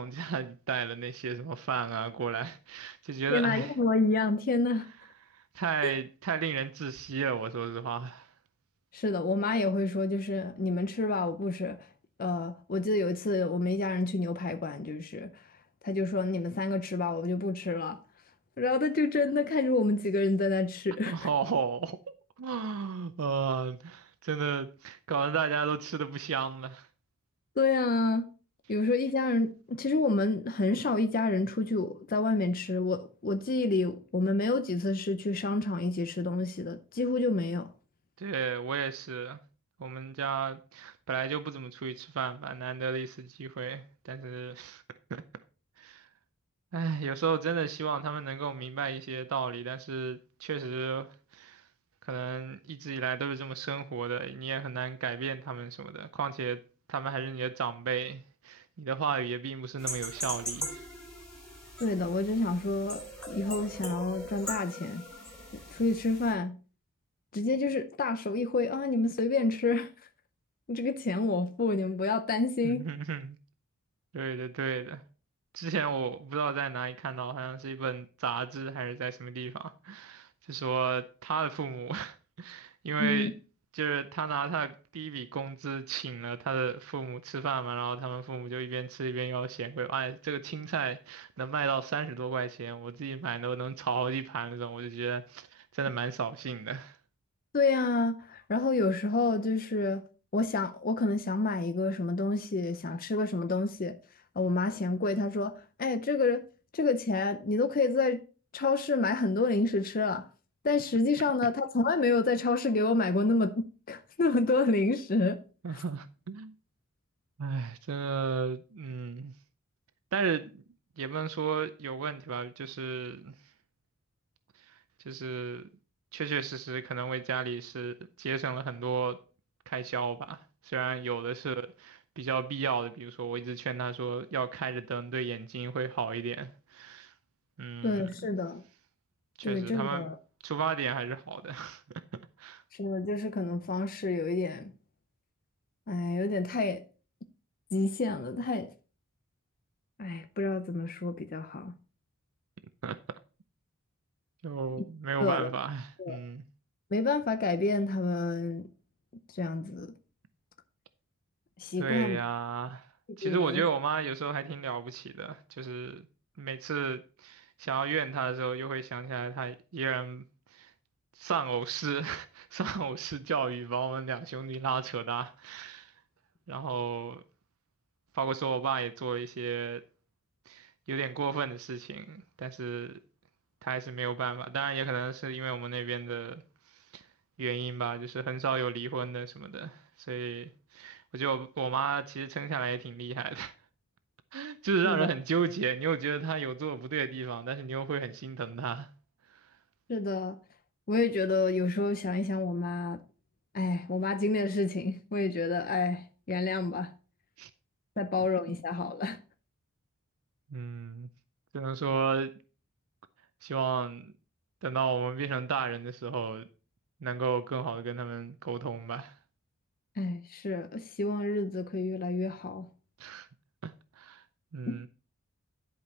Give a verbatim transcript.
家里带了那些什么饭啊过来，就觉得一模一样，天呐，太太令人窒息了，我说实话。是的，我妈也会说，就是你们吃吧，我不吃。呃，我记得有一次我们一家人去牛排馆，就是他就说你们三个吃吧，我就不吃了。然后他就真的看着我们几个人在那吃。哦，啊，真的搞得大家都吃的不香了。对呀，有时候一家人，其实我们很少一家人出去在外面吃。我我记忆里，我们没有几次是去商场一起吃东西的，几乎就没有。对，我也是，我们家本来就不怎么出去吃饭吧，难得的一次机会，但是，唉，有时候真的希望他们能够明白一些道理，但是确实可能一直以来都是这么生活的，你也很难改变他们什么的，况且他们还是你的长辈，你的话语也并不是那么有效力。对的，我就想说，以后想要赚大钱，出去吃饭，直接就是大手一挥啊，你们随便吃，这个钱我付，你们不要担心。对的，对的。之前我不知道在哪里看到，好像是一本杂志还是在什么地方，就说他的父母，因为就是他拿他的第一笔工资请了他的父母吃饭嘛，然后他们父母就一边吃一边要嫌贵，哎，这个青菜能卖到三十多块钱，我自己买都能炒好几盘那种，我就觉得真的蛮扫兴的。对呀，然后有时候就是我想，我可能想买一个什么东西，想吃个什么东西，呃我妈嫌贵，她说：“哎，这个这个钱你都可以在超市买很多零食吃了。”但实际上呢，她从来没有在超市给我买过那么那么多零食。哎，真的，嗯，但是也不能说有问题吧，就是就是确确实实可能为家里是节省了很多开销吧。虽然有的是比较必要的，比如说我一直劝他说要开着灯，对眼睛会好一点。对，嗯，是的，确对实他们这个出发点还是好的。是的，就是可能方式有一点，哎，有点太极限了，太，哎，不知道怎么说比较好。就没有办对，法。嗯。没办法改变他们这样子习对惯吧，呀，毕其实我觉竟年得我妈有时候还挺了不起的，就是每次想要怨她的时候，又会想起来她依然丧偶式丧偶式教育把我们两兄弟拉扯大，然后包括说我爸也做了一些有点过分的事情，但是他还是没有办法。当然也可能是因为我们那边的原因吧，就是很少有离婚的什么的，所以我觉得我我妈其实撑下来也挺厉害的，就是是的，让人很纠结。你又觉得她有做的不对的地方，但是你又会很心疼她。是的，我也觉得有时候想一想我妈，哎，我妈经历的事情，我也觉得，哎，原谅吧，再包容一下好了。嗯，只能说希望等到我们变成大人的时候，能够更好的跟他们沟通吧。哎，是，希望日子可以越来越好。嗯。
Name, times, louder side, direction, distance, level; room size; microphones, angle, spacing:
voice 1, 0.0-3.7 5.5-8.3 21.1-26.9 38.2-39.4 39.8-44.8 45.1-45.2 45.8-46.1 46.7-51.6 52.0-56.6 56.9-60.8 72.6-73.4 74.1-75.0 75.5-83.3 83.7-97.0 115.6-116.5 117.4-119.3 120.1-120.6 121.0-123.3 125.1-125.7 126.1-129.2 129.7-137.1 137.6-138.1 139.4-140.0 140.4-141.8 142.4-142.6 152.8-153.0 154.4-156.4 161.8-162.9 163.2-166.0 166.4-170.2 170.5-170.7 171.2-175.9 176.5-177.2 178.1-179.8 180.5-183.0 183.6-186.4 186.9-187.0 187.4-189.8 190.1-193.5 194.3-198.9 207.4-207.5 210.5-211.1 211.5-212.3 213.4-214.1 214.6-216.4 217.0-219.1 223.0-223.3 223.6-224.2 224.5-224.9, right 6 dB, 80° right, 0.5 m, -33 dB
voice 2, 3.3-4.9 5.8-5.9 8.9-11.9 12.2-15.3 15.8-18.0 18.6-21.3 27.6-28.3 28.7-37.7 61.8-65.0 65.7-66.6 67.3-69.9 70.7-72.8 83.0-83.3 97.5-100.0 100.3-104.0 104.4-105.5 105.8-106.4 106.7-108.2 108.5-110.3 110.6-115.4 115.7-115.8 137.8-138.6 139.4-140.1 142.8-144.7 145.9-146.8 147.7-148.7 150.0-151.7 154.8-154.9 155.2-155.5 156.0-156.2 156.9-158.6 159.3-159.9 161.6-162.2 163.2-163.6 194.8-195.1 199.9-200.4 200.9-203.0 203.5-206.9 208.0-209.2 220.0-222.7 224.7-224.8, left 3 dB, 45° left, 0.6 m, -29 dB
sound 1, 59.8-66.3, equal, 5° left, 3.3 m, -40 dB
10.5 x 5.1 x 4.2 m
head